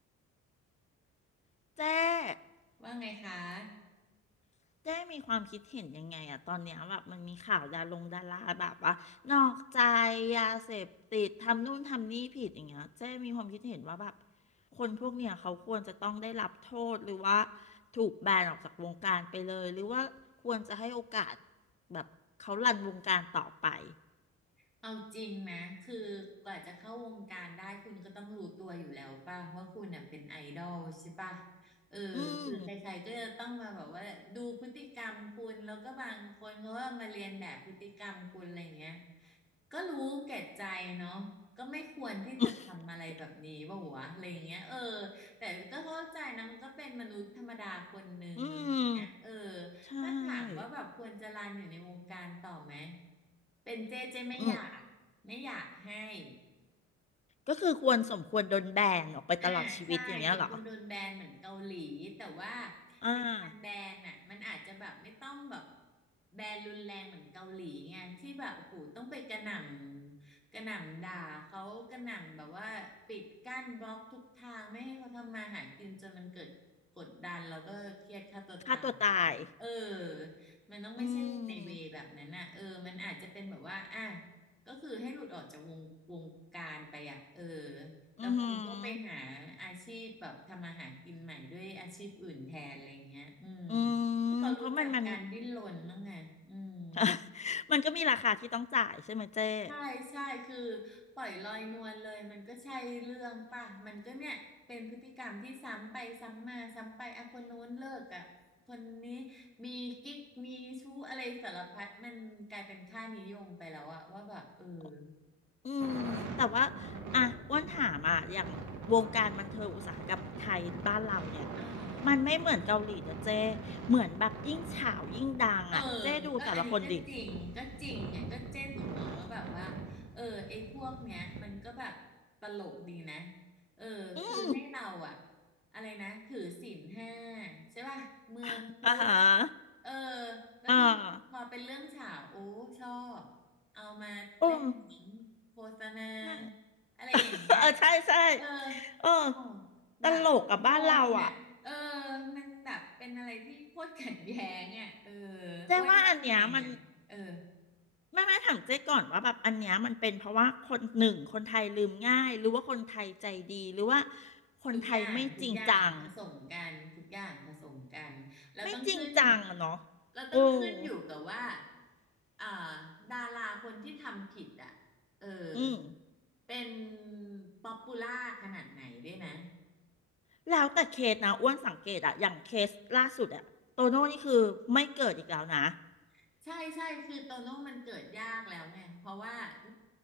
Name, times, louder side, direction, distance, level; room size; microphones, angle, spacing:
voice 1, 1.8-2.4 4.9-14.1 14.8-17.5 17.9-20.1 20.4-21.4 21.9-22.0 22.4-23.9 32.1-32.7 42.4-42.5 48.4-49.1 49.9-50.6 54.4-54.6 57.5-59.6 59.9-60.5 63.0-63.5 78.7-79.5 81.0-81.8 88.2-89.0 93.7-95.2 97.0-99.7 115.6-118.6 118.9-121.5 122.0-127.0 134.2-134.6 138.4-139.5 140.7-141.2 144.4-144.7 146.2-146.4 147.1-148.4 148.7-149.4 150.0-151.3 155.7-156.7 158.1-164.3 164.6-165.9 168.7-169.8 170.3-170.9 175.5-175.9 180.5-183.4 183.8-185.8, left 6 dB, 25° left, 0.4 m, -31 dB
voice 2, 2.8-3.7 24.8-39.4 39.7-53.0 53.7-54.8 55.2-56.4 59.4-65.6 66.3-76.5 77.0-78.9 79.3-84.2 84.7-87.9 88.2-93.9 94.3-97.2 99.7-104.4 104.7-108.3 108.7-115.1 121.6-122.2 125.7-132.0 132.4-133.3 133.8-135.1 135.7-139.1 139.8-141.0 141.3-143.3 143.7-145.3 145.6-146.5 147.0-147.7 148.4-148.8 149.3-149.6 150.0-150.2 150.6-151.3 151.6-156.7 157.1-157.4 164.7-169.4 170.1-171.6 172.4-174.7 175.2-175.7 176.5-179.5 186.4-189.7, left 1 dB, ahead, 3.2 m, -44 dB
sound 1, 115.8-131.4, right 4 dB, 75° right, 2.3 m, -43 dB
21.0 x 7.5 x 5.3 m
cardioid pair, 90°, 30 cm